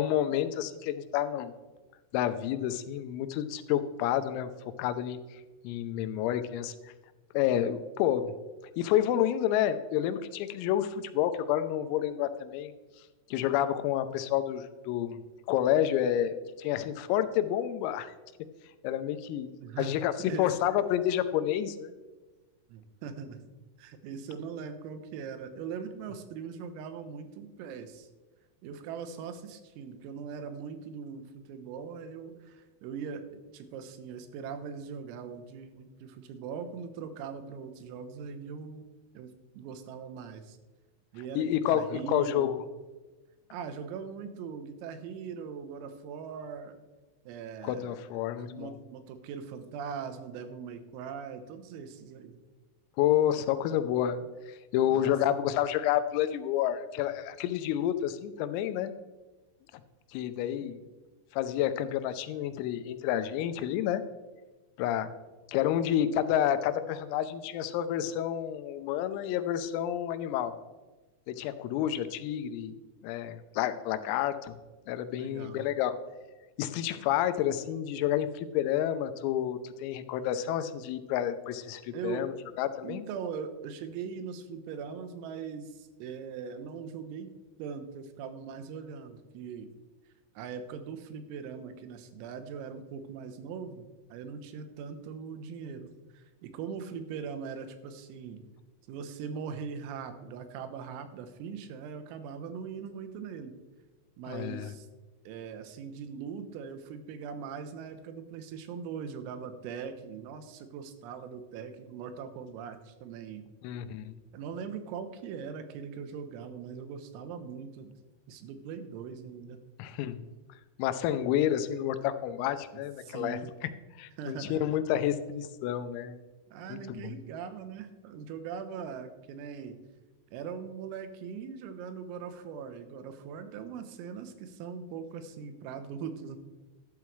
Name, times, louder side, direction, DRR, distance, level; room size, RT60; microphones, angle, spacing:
voice 1, 0.0-1.5 2.1-4.5 4.8-5.2 5.6-6.7 7.3-8.3 8.8-12.7 13.3-15.2 15.5-18.1 18.8-21.9 41.4-42.6 47.6-48.7 53.0-58.9 60.1-60.8 61.3-64.0 64.8-65.1 65.5-70.6 71.3-72.7 73.0-74.6 74.9-76.0 76.6-83.1 104.3-104.7 113.6-114.2 119.8-120.2 120.8-123.7 124.0-126.2 126.7-127.1, left 11 dB, 90° left, 11 dB, 3.4 m, -29 dB
voice 2, 19.6-19.9 20.2-20.8 22.7-23.4 23.8-28.1 28.6-38.8 39.2-39.3 39.6-40.6 41.1-42.6 43.5-46.8 47.3-47.9 48.4-52.4 54.9-55.2 75.1-75.7 81.9-82.3 82.8-87.3 87.6-89.7 90.4-98.4 98.9-103.6 104.2-104.9 105.3-113.5 114.3-117.9 118.3-119.6 122.7-123.5 124.2-124.6 126.5-129.8 130.3-136.4, right 6 dB, 90° right, 9 dB, 3.7 m, -41 dB
12.0 x 12.0 x 3.2 m, 1.2 s
omnidirectional pair, 5.9 m